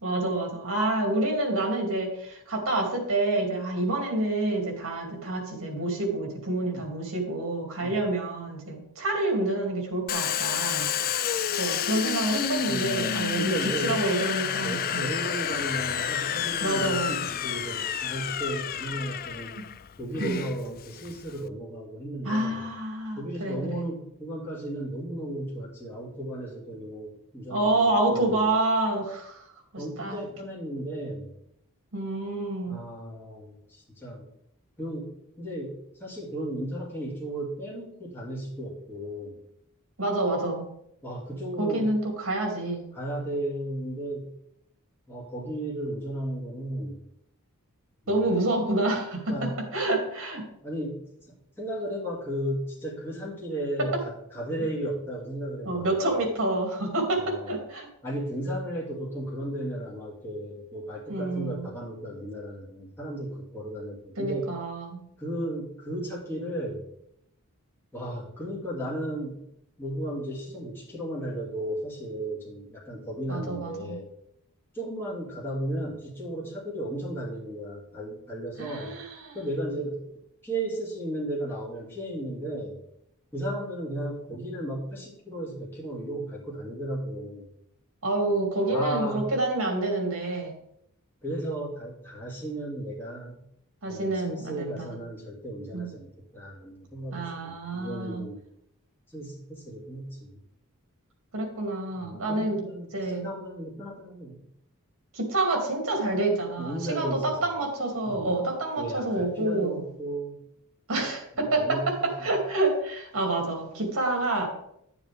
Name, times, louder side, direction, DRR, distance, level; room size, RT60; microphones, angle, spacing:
voice 1, 0.0-10.9 11.6-13.5 13.8-15.1 16.6-17.1 19.6-19.7 20.2-20.4 22.2-23.8 27.5-29.5 29.7-30.2 31.9-32.8 40.0-40.6 41.6-42.8 48.1-50.4 55.6-57.9 61.1-61.7 64.2-65.0 73.3-74.0 78.6-79.4 88.0-90.5 93.8-95.0 95.7-95.9 97.1-98.2 101.3-102.6 102.9-103.3 105.1-109.8 110.9-114.5, right 2 dB, 65° right, 2 dB, 2.6 m, -28 dB
Domestic sounds home sounds, 10.1-21.5, left 9 dB, 40° left, 0.4 m, -30 dB
voice 2, 12.6-14.0 14.6-19.6 20.0-22.6 23.2-27.7 28.1-28.6 29.8-31.3 32.7-34.3 34.8-35.1 35.4-39.4 41.0-41.9 42.9-44.3 45.1-47.0 48.0-48.2 49.3-49.6 50.6-51.0 51.3-55.9 57.1-57.5 58.0-64.5 65.2-66.8 67.9-69.4 69.8-74.1 74.7-78.9 79.3-80.0 80.4-82.8 83.3-87.5 88.7-89.3 91.2-93.4 93.9-98.4 99.1-100.4 102.0-104.4 106.6-107.5 108.0-108.3 108.8-110.4 111.4-112.4, right 1 dB, 10° left, -5 dB, 2.4 m, -35 dB
11.0 x 7.2 x 3.4 m, 0.76 s
head